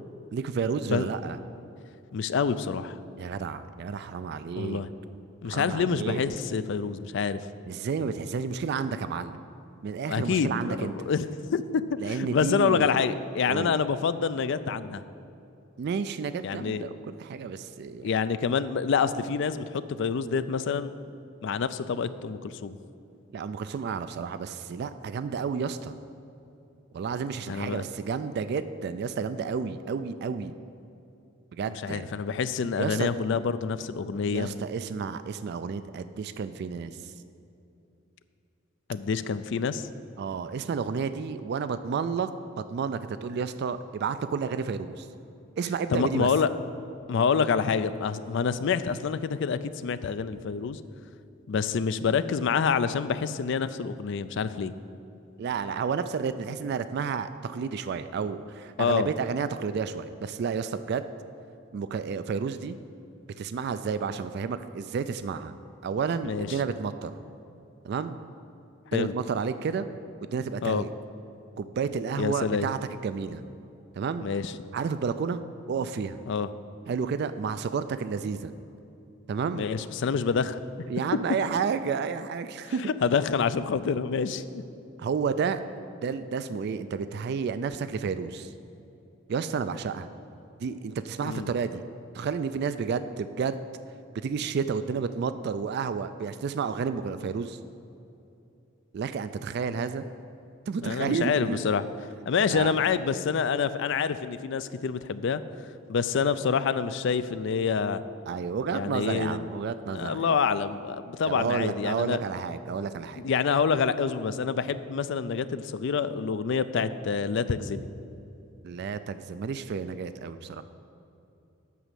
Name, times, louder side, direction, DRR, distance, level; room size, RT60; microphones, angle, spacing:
voice 1, 0.3-1.4 3.2-4.8 5.5-6.2 7.7-9.4 9.8-10.9 12.0-12.9 13.5-13.8 15.8-18.1 23.3-25.9 26.9-30.5 31.5-32.1 32.8-33.2 34.3-37.1 40.2-45.1 45.6-46.3 55.4-61.1 61.7-62.8 63.4-65.5 65.8-67.1 67.8-68.2 68.9-69.9 70.3-70.9 71.6-73.4 74.0-74.3 74.7-75.4 75.7-76.2 76.9-78.5 79.3-79.7 80.9-82.8 85.0-85.6 86.0-88.5 89.3-90.1 90.6-91.8 92.1-93.6 94.2-97.6 98.9-100.0 100.7-101.6 102.5-102.8 108.3-110.3 111.3-113.2 118.6-120.6, right 6 dB, 55° right, 12 dB, 0.3 m, -31 dB
voice 2, 2.1-3.0 4.6-4.9 5.4-7.4 10.1-11.2 11.5-15.0 16.4-16.8 18.0-20.9 21.4-22.8 27.5-27.8 31.8-34.6 38.9-39.9 45.9-46.5 47.1-50.8 51.5-54.7 58.8-59.1 66.2-66.5 68.9-69.1 70.6-70.8 72.2-72.7 74.2-74.5 76.3-76.5 79.5-80.6 83.0-84.6 91.2-91.5 100.8-101.9 102.3-105.4 105.9-108.0 108.7-109.4 109.9-112.2 113.2-117.9, left 6 dB, 60° left, 13 dB, 0.4 m, -27 dB
8.3 x 6.1 x 7.4 m, 2.8 s
head